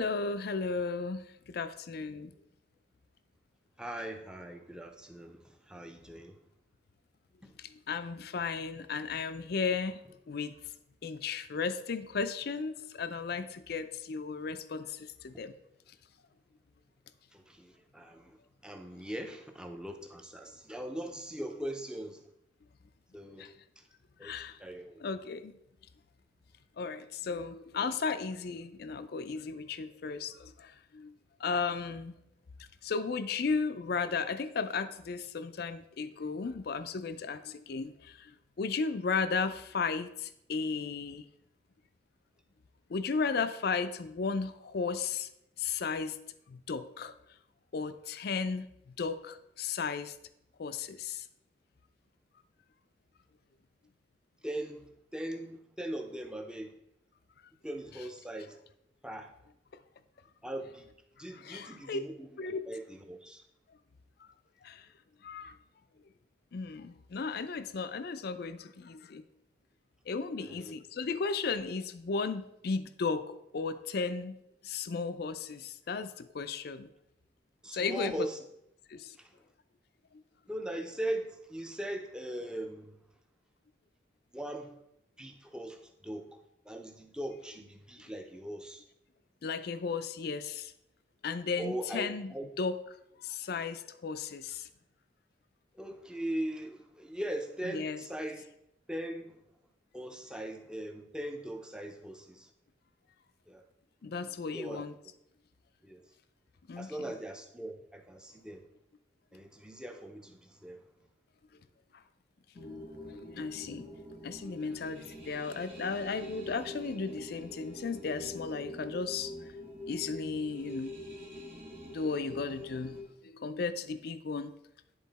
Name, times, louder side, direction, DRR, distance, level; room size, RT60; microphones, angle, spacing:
voice 1, 0.0-2.3 7.6-10.0 10.3-10.6 11.0-15.5 23.4-23.6 24.2-24.6 25.0-25.5 26.8-31.1 31.4-32.1 32.8-38.3 38.6-41.2 42.9-45.3 45.6-46.2 46.5-47.1 47.7-50.1 50.6-51.3 61.4-62.0 62.4-62.7 64.6-64.9 65.2-65.6 66.5-69.2 70.1-74.4 74.6-76.9 77.7-78.3 78.9-79.2 89.4-90.7 91.2-92.8 93.2-94.7 97.6-98.0 104.0-104.9 106.7-107.1 112.6-113.9 114.2-119.3 119.9-120.9 121.9-123.0 123.2-124.5, left 4 dB, 55° left, 11 dB, 0.4 m, -35 dB
voice 2, 3.8-6.4 7.4-7.5 15.3-15.4 17.3-22.2 23.1-23.8 24.2-25.0 54.4-56.7 57.6-58.6 59.0-59.3 60.4-60.9 61.2-62.4 62.7-63.4 70.4-70.7 77.6-78.4 79.2-79.3 80.5-83.0 84.3-84.8 85.2-86.4 86.6-88.8 91.6-92.5 95.7-98.4 98.9-99.4 99.9-102.5 103.5-103.6 104.5-104.8 105.8-106.0 106.8-108.7 109.3-110.9, right 1 dB, 5° right, 4 dB, 0.6 m, -40 dB
sound 1, 112.6-123.0, left 1 dB, 30° right, 1.7 m, -45 dB
10.5 x 3.7 x 4.1 m, 0.81 s
head